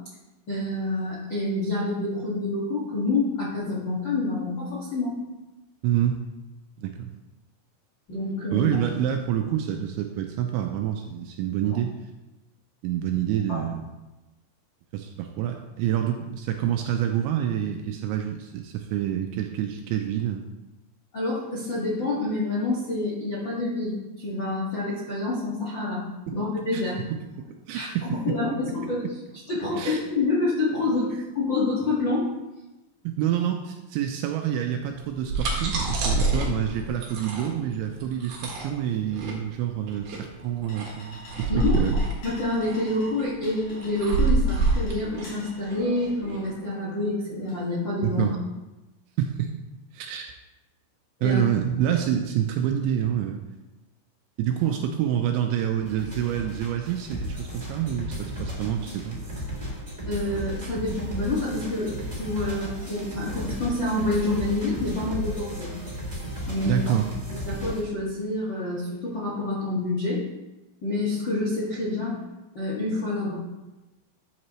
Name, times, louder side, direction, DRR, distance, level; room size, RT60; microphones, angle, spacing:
voice 1, 0.5-5.1 8.1-8.7 13.5-13.6 21.1-26.1 26.3-26.9 27.7-29.0 29.5-32.3 41.5-41.8 42.2-48.2 51.2-51.4 60.0-65.7 66.5-66.9 67.4-70.2 70.8-72.2 72.5-73.3, left 2 dB, 80° left, -7 dB, 1.0 m, -27 dB
voice 2, 5.8-6.1 6.8-7.1 8.5-11.9 12.8-14.0 14.9-20.4 26.3-26.4 26.7-26.8 27.1-27.3 27.7-28.2 29.8-30.0 33.0-42.0 48.0-48.4 49.2-49.6 49.9-50.3 51.2-53.4 54.4-59.2 66.6-67.0, right 10 dB, 80° right, 4 dB, 2.9 m, -27 dB
sound 1, 35.0-46.4, right 2 dB, 55° right, 2.4 m, -27 dB
sound 2, 40.2-48.2, left 1 dB, 50° left, 3.8 m, -46 dB
sound 3, 55.8-67.8, equal, 15° right, 1.4 m, -35 dB
12.5 x 7.6 x 3.1 m, 1.1 s
omnidirectional pair, 5.6 m